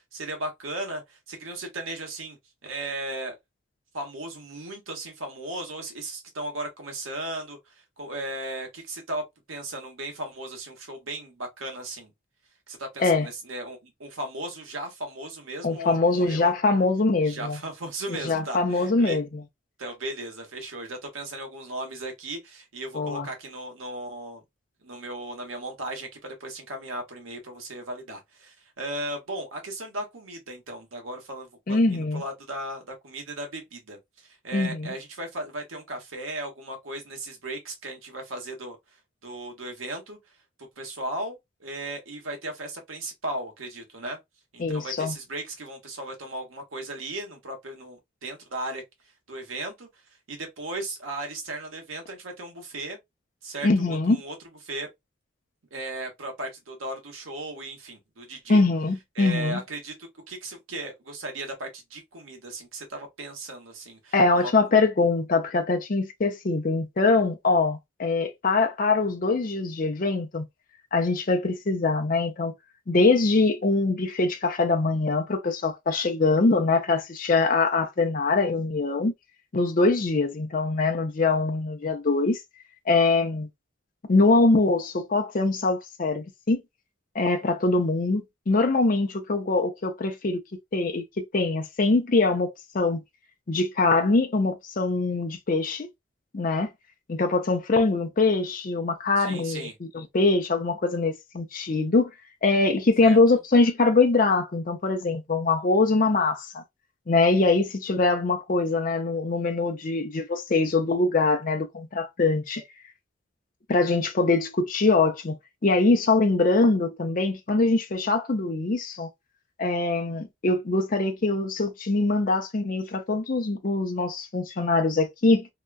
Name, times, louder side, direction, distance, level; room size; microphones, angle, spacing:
voice 1, 0.1-3.3 3.9-9.2 9.5-12.1 12.7-16.5 17.2-19.2 19.8-24.4 24.8-38.8 39.2-40.2 40.6-44.2 44.5-48.8 49.3-49.9 50.3-53.0 53.4-54.3 54.6-54.9 55.7-58.6 59.1-64.5 99.2-99.7 103.0-103.4, right 1 dB, 90° right, 1.1 m, -36 dB
voice 2, 15.6-17.6 18.1-19.4 22.9-23.3 31.7-32.2 34.5-34.9 44.6-45.2 53.6-54.2 58.5-59.6 64.1-70.5 70.9-72.5 72.9-79.1 79.5-82.4 82.9-83.5 84.1-86.6 87.1-90.4 90.7-93.0 93.5-95.9 96.3-96.7 97.1-99.6 99.9-102.1 102.4-106.6 107.1-112.6 113.7-119.1 119.6-125.5, left 3 dB, 40° left, 0.5 m, -23 dB
2.8 x 2.3 x 2.3 m
head